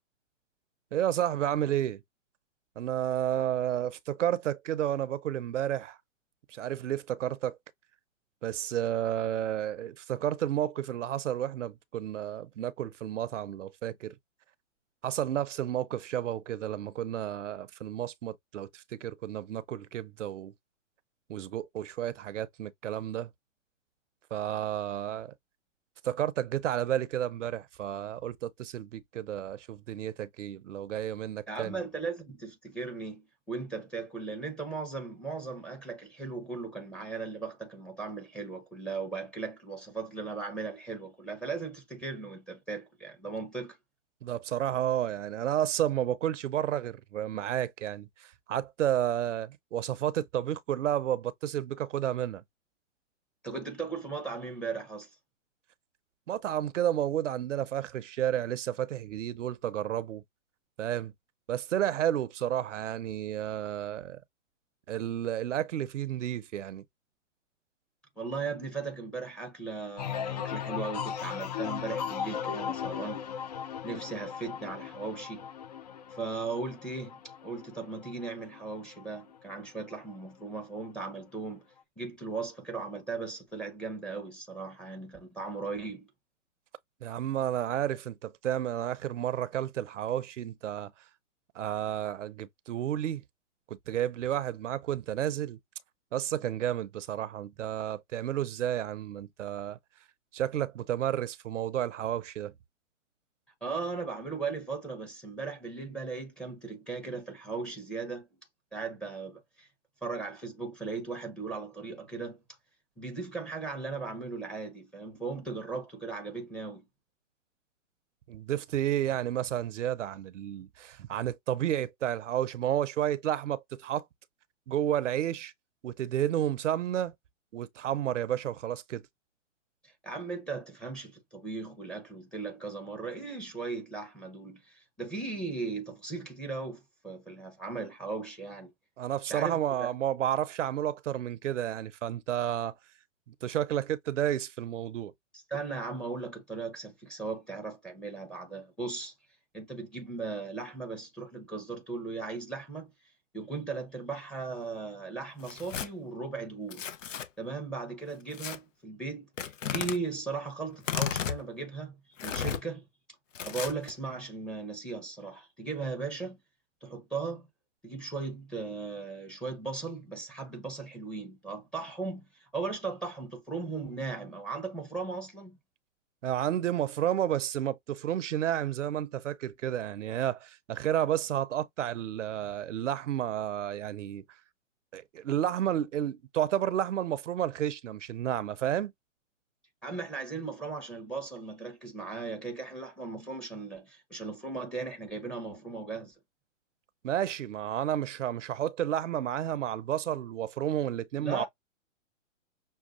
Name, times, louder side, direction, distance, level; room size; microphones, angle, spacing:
voice 1, 0.9-2.0 2.8-6.0 6.5-7.6 8.4-14.1 15.0-20.5 21.3-23.3 24.3-25.3 26.0-31.8 44.2-52.4 56.3-60.2 60.8-61.1 61.5-64.2 64.9-66.8 87.0-90.9 91.6-93.2 93.9-95.6 96.1-99.8 100.3-102.5 118.3-124.0 124.7-125.5 125.8-127.1 127.5-129.0 139.0-142.7 143.3-145.1 176.2-184.2 184.9-188.9 197.0-201.5, right 11 dB, 70° right, 0.6 m, -31 dB
voice 2, 31.5-43.8 53.4-55.1 68.2-73.2 73.8-75.5 76.1-81.7 82.0-86.1 103.6-108.3 108.7-109.7 110.0-112.4 113.0-116.8 129.8-138.7 139.2-139.9 145.5-149.1 149.5-152.9 153.3-156.8 157.4-162.8 163.4-166.4 166.8-167.5 167.8-175.6 189.8-196.1 201.2-201.5, right 4 dB, 5° left, 0.7 m, -37 dB
sound 1, 70.0-79.5 79.9-80.4, left 8 dB, 35° left, 0.4 m, -37 dB
Tearing, 155.4-155.9 156.7-157.3 158.3-158.6 159.4-160.0 160.8-161.4 162.2-162.6 163.3-163.9, left 8 dB, 75° left, 0.8 m, -33 dB
6.2 x 2.3 x 2.4 m
hypercardioid pair, 135°, 38 cm